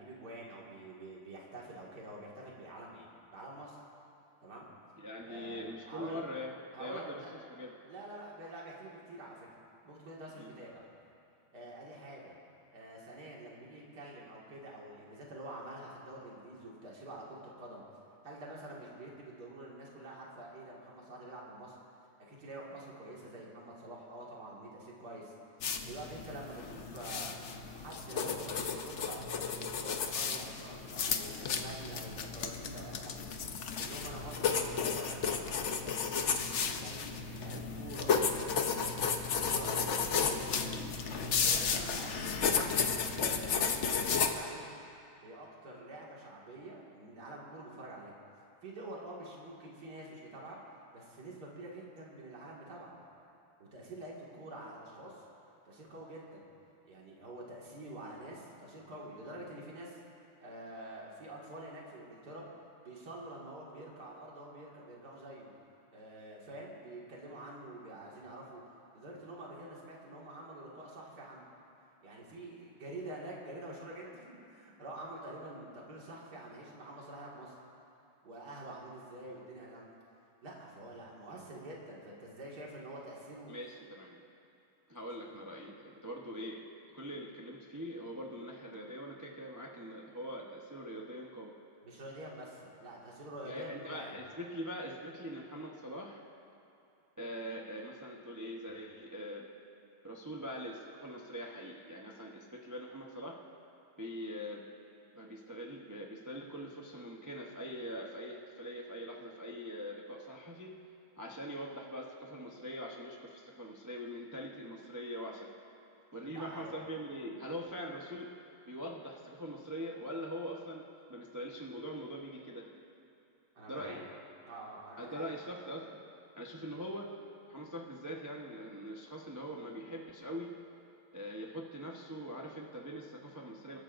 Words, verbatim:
اجوان او بيحتفل او كده، هو بيحتفل بعلم ايه؟ بعلم مصر. تمام؟ يعني مش كل مره يعني واحده بس كده. لا لا لا لا بيحتفل كتير على فكره، ممكن تكون انت اصلا بتابع. آه ادي حاجه. آه ثانيا لما يجي يتكلم او كده او الانجازات اللي هو عملها في الدوري الانجليزي وتاثيره على كره القدم، هل ده مثلا مش بيدي بالضروره ان الناس كلها عارفه ايه ده محمد صلاح بيلعب في مصر؟ اكيد في لعيبه في مصر كويسه زي محمد صلاح، اه طبعا ليه تاثير كويس. دلوقتي انت لما بتشوف في دول اه مش ممكن في ناس مش متابعه، بس نسبه كبيره جدا من العالم بتابعه. وتاثير لعيبه الكوره على الاشخاص تاثير قوي جدا، يعني هو تاثيره على ناس تاثير قوي لدرجه ان في ناس آه في اطفال هناك في انجلترا بيصدروا ان هو بيركع على الارض وهو بيركع بيرجعوا زيه، آه فاهم؟ بيتكلموا عنه وعايزين يعرفوا، لدرجه ان هم قبل كده انا سمعت ان هم عملوا لقاء صحفي عنه. يعني في جريده هناك جريده مشهوره جدا راح عمل تقريبا تقرير صحفي عن عيشه محمد صلاح في مصر واهله عاملين ازاي والدنيا هناك. لا فهو لا مؤثر جدا، فانت ازاي شايف ان هو تاثيره؟ ماشي تمام. هقول لك انا رايي، انت برضه ايه كل اللي اتكلمت فيه هو برضه من الناحيه الرياضيه، وانا كده كده معاك ان هو تاثيره رياضيا قوي. مش رياضيا بس، لا تاثيره رياضيا. يعني انت بقى اثبت لي بقى اثبت لي ان محمد صلاح آه مثلا تقول ايه زي آه رسول بقى للثقافه المصريه حقيقي. يعني مثلا اثبت لي بقى ان محمد صلاح بي آه بيستغل بيستغل كل فرصه ممكنه في اي في اي احتفاليه في اي لحظه في اي لقاء صحفي عشان يوضح بقى الثقافه المصريه وعشان يشكر في الثقافه المصريه والمنتاليتي المصريه، وعشان وريني بقى محمد صلاح بيعمل ايه. هل هو فعلا رسول بيوضح الثقافه المصريه ولا هو اصلا ما بيستغلش الموضوع الموضوع بيجي كده؟ ده رايي. اه ده رايي الشخصي اصلا. انا اشوف ان هو محمد صلاح بالذات يعني من الاشخاص اللي هو ما بيحبش قوي يحط نفسه عارف انت بين الثقافه المصريه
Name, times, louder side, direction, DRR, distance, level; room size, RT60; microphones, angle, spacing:
voice 1, 0.0-3.8 4.4-4.7 5.3-6.2 6.7-7.3 7.8-9.5 9.8-10.8 11.5-12.4 12.7-17.8 18.2-21.8 22.2-25.3 25.8-27.4 27.8-33.2 33.8-36.0 36.4-39.7 40.1-40.6 41.0-42.3 42.9-44.7 45.2-48.1 48.6-50.6 50.9-53.0 53.6-55.2 55.7-56.4 56.8-60.0 60.4-62.5 62.8-65.5 65.9-68.6 68.9-71.5 72.0-77.6 78.2-79.9 80.4-83.5 91.8-94.1 116.3-116.8 123.5-124.1 124.4-125.3 126.6-126.7, right 1 dB, 50° right, -4 dB, 2.6 m, -47 dB
voice 2, 5.0-6.5 6.8-7.2 7.5-7.7 10.4-10.5 83.5-84.2 84.9-86.7 86.9-91.5 93.4-96.2 97.2-99.5 100.0-103.4 104.0-104.6 105.1-110.7 111.2-115.5 116.1-118.3 118.7-122.7 123.7-124.0 125.0-126.0 126.4-127.1 127.5-130.5 131.1-133.8, equal, 25° right, -2 dB, 0.4 m, -43 dB
sound 1, 25.6-44.3, left 6 dB, 75° left, 0.6 m, -33 dB
29.5 x 13.0 x 2.6 m, 2.7 s
omnidirectional pair, 2.3 m